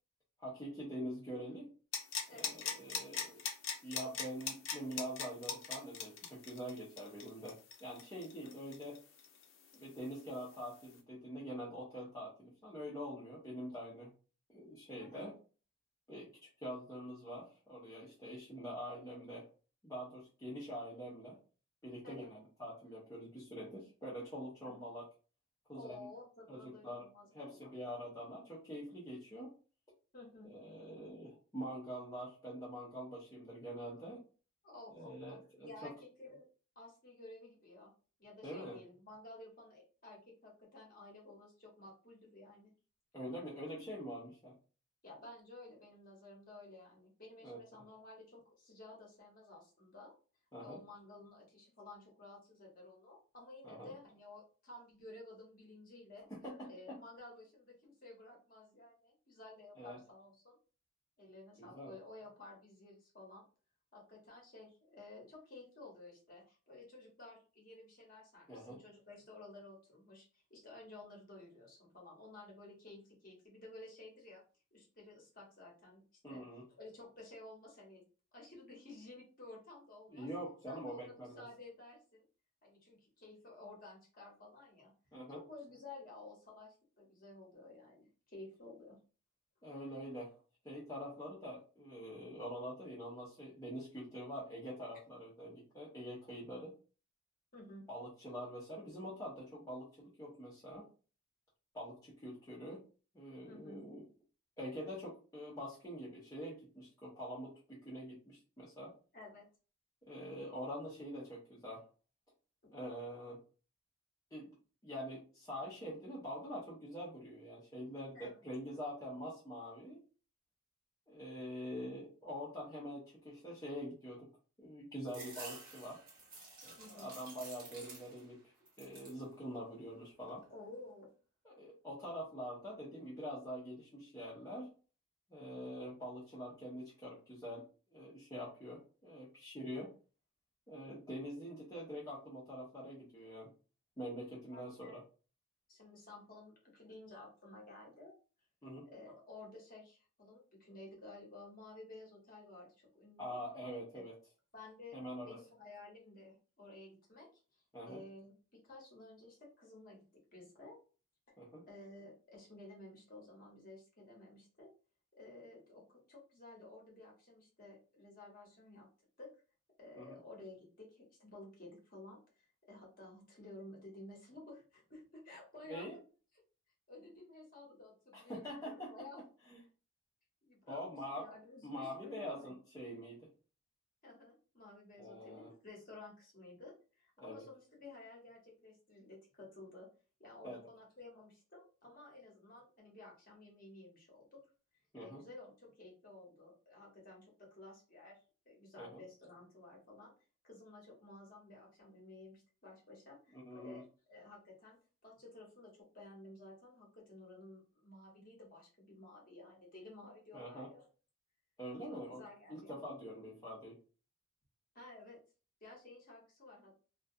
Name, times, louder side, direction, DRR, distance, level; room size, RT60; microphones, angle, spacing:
voice 1, 0.4-1.8 2.3-3.4 3.8-9.0 9.7-14.1 14.5-15.3 16.1-19.5 19.8-21.4 21.8-25.0 25.7-26.1 26.5-27.1 27.3-29.5 30.4-34.2 35.0-35.9 38.4-38.8 43.1-44.5 47.4-47.6 50.5-50.8 53.6-53.9 56.3-56.7 59.8-60.0 61.6-61.9 68.5-68.8 76.2-76.6 80.1-81.5 85.1-85.4 89.6-90.4 90.6-96.7 97.9-100.8 101.7-102.8 103.1-104.0 104.6-108.9 110.0-111.9 112.7-113.4 114.3-114.6 114.8-120.0 121.1-124.3 124.6-126.0 126.6-128.4 128.8-130.5 131.4-134.7 135.3-140.0 140.7-143.5 144.0-145.0 148.6-148.9 153.2-154.2 154.9-155.4 157.7-158.0 161.4-161.6 170.0-170.1 175.7-176.0 178.1-179.1 179.5-179.6 180.7-181.3 181.6-183.3 185.0-185.5 187.2-187.4 190.4-190.6 194.9-195.2 198.8-199.0 203.3-203.8 210.3-210.7 211.6-212.2 212.5-213.8, equal, 15° left, -7 dB, 0.6 m, -45 dB
sound 1, 1.9-9.4 9.7-9.8, left 6 dB, 75° left, 0.5 m, -40 dB
voice 2, 2.3-2.6 8.4-8.6 15.0-15.3 22.0-22.3 24.6-24.9 25.7-27.7 30.1-30.5 34.6-36.5 36.8-37.9 38.2-42.7 45.0-50.1 50.6-56.3 56.7-60.6 61.2-63.4 63.9-74.4 74.7-76.4 76.8-78.0 78.3-80.3 80.7-82.2 82.6-84.9 85.3-89.0 97.5-97.9 103.5-103.9 109.1-109.5 118.1-118.4 126.8-127.1 130.5-131.1 144.5-145.0 145.7-148.1 148.9-153.4 153.9-154.0 154.5-155.0 155.2-160.8 161.7-164.7 165.2-168.9 169.2-169.3 169.8-175.9 176.9-179.2 180.4-180.8 181.1-182.5 184.0-189.9 190.2-194.4 195.0-198.2 198.5-200.1 200.4-210.9 212.1-212.7 214.7-215.2 215.6-216.8, left 2 dB, 45° left, -2 dB, 1.0 m, -54 dB
sound 2, 125.1-128.4 128.7-129.2 129.7-130.4, right 2 dB, 45° right, 1.1 m, -52 dB
2.3 x 2.2 x 2.6 m, 0.36 s
head